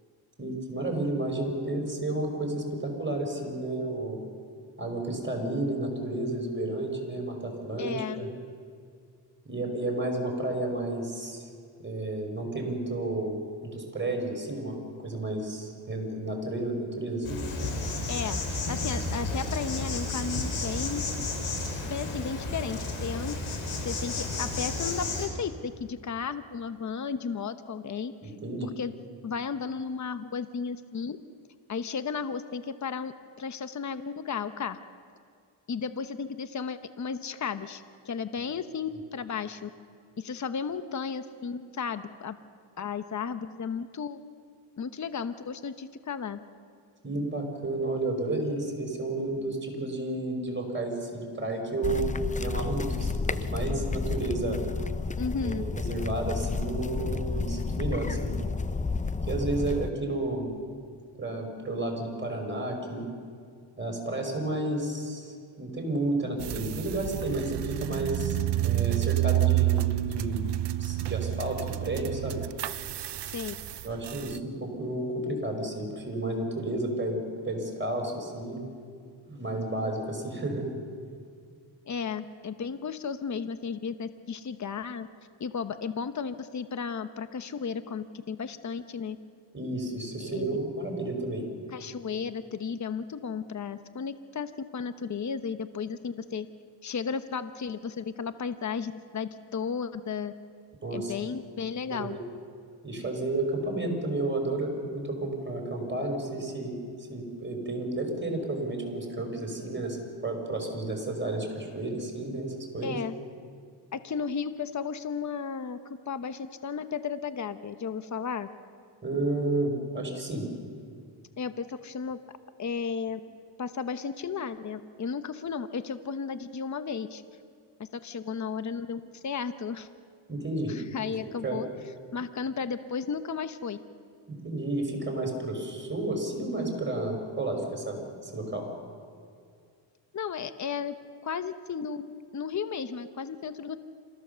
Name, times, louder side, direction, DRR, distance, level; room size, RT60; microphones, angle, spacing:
voice 1, 0.4-4.2 4.8-8.3 9.5-11.5 11.8-14.8 15.0-17.4 28.2-28.7 47.0-54.6 55.4-58.4 59.3-60.5 61.2-63.1 63.8-70.4 70.8-72.4 73.8-78.6 79.3-80.7 89.5-91.4 100.8-101.3 101.9-102.2 102.8-106.8 107.1-110.0 110.2-113.0 119.0-120.5 130.3-130.7 131.0-131.1 131.4-131.7 134.3-138.7, right 2 dB, 25° right, 3 dB, 5.5 m, -32 dB
voice 2, 7.8-8.2 18.1-21.3 21.8-28.1 28.6-28.9 29.2-31.2 31.7-34.8 35.7-39.7 40.2-42.4 42.8-44.2 44.8-46.4 55.2-55.6 73.3-73.6 81.9-85.1 85.4-89.2 90.2-90.5 91.7-96.5 96.8-100.3 100.9-102.2 112.8-113.1 113.9-115.8 116.1-118.5 121.4-122.2 122.6-127.2 127.8-129.9 130.7-131.7 132.1-133.8 140.1-140.9 141.2-143.8, left 6 dB, 35° left, 11 dB, 1.0 m, -34 dB
Insect, 17.2-25.3, left 2 dB, 75° left, 4.7 m, -32 dB
sound 1, 51.8-59.9, left 4 dB, 15° left, 0.6 m, -31 dB
sound 2, 66.4-74.4, right 15 dB, 55° right, 0.7 m, -29 dB
27.5 x 15.0 x 6.9 m, 2.2 s
cardioid pair, 85°, 49 cm